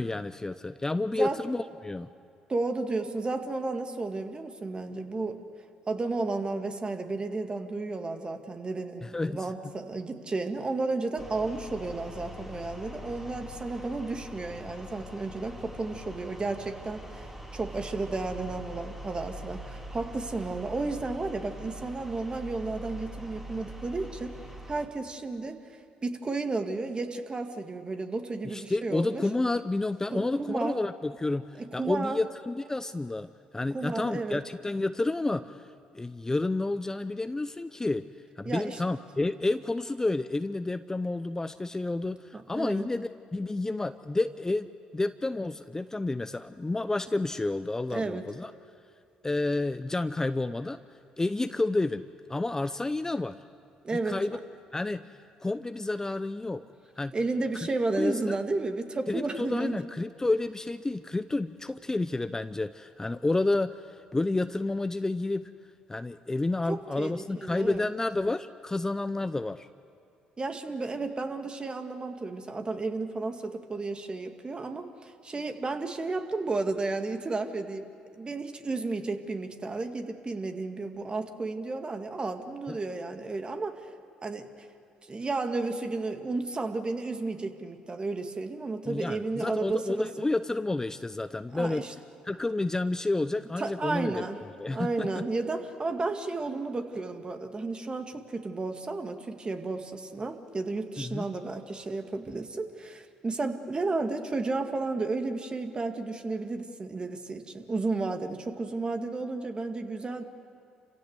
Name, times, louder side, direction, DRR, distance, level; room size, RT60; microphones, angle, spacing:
voice 1, 0.0-2.1 9.0-9.5 28.4-33.3 33.5-35.5 35.9-38.0 38.4-44.7 44.9-48.5 49.2-50.8 51.2-52.0 52.3-53.4 54.0-54.4 54.7-55.0 55.4-56.6 57.0-57.1 58.0-58.4 59.1-63.8 64.1-65.4 65.9-69.7 82.7-82.8 88.9-91.8 92.3-94.2 94.6-95.3 101.0-101.3, left 2 dB, 20° left, 12 dB, 0.6 m, -30 dB
voice 2, 2.5-5.4 5.9-24.3 24.7-25.6 26.0-29.2 30.1-30.8 31.6-32.2 33.7-34.4 38.4-38.8 42.3-42.9 47.9-48.3 53.8-54.4 57.1-59.8 66.7-67.9 70.4-77.9 78.1-83.7 84.2-84.5 85.1-90.3 91.5-91.9 93.6-94.4 94.7-110.2, right 3 dB, 30° right, 6 dB, 2.0 m, -33 dB
sound 1, 11.2-24.9, equal, 10° right, 3.3 m, -43 dB
28.0 x 16.0 x 8.1 m, 2.3 s
hypercardioid pair, 55°, 3 cm